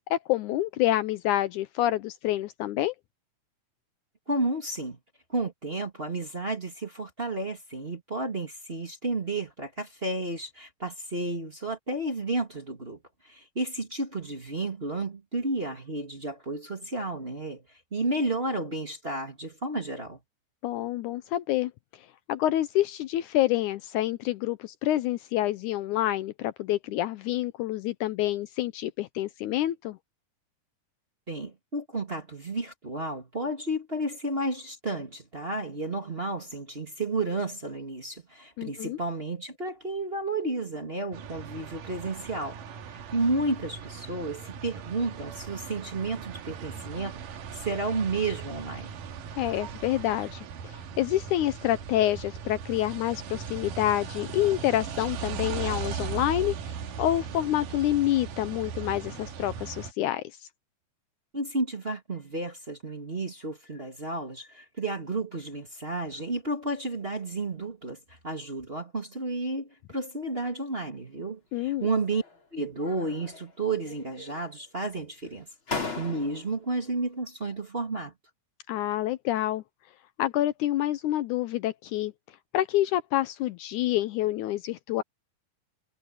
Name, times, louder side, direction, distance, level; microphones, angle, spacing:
voice 1, 0.1-2.9 20.6-21.7 22.3-30.0 38.6-39.0 49.4-60.5 71.5-71.9 78.7-79.6 80.2-82.1 82.5-85.0, left 14 dB, 80° left, 2.0 m, -27 dB
voice 2, 4.3-5.0 5.3-13.0 13.2-20.2 31.3-42.6 42.9-49.0 61.3-72.2 72.5-78.1, right 2 dB, 20° right, 2.2 m, -32 dB
sound 1, 41.1-59.9, right 7 dB, 90° right, 3.2 m, -38 dB
sound 2, 71.8-72.4 72.8-73.6 73.8-74.6 75.2-75.3 75.7-76.6, left 4 dB, 35° left, 5.2 m, -38 dB
omnidirectional pair, 3.7 m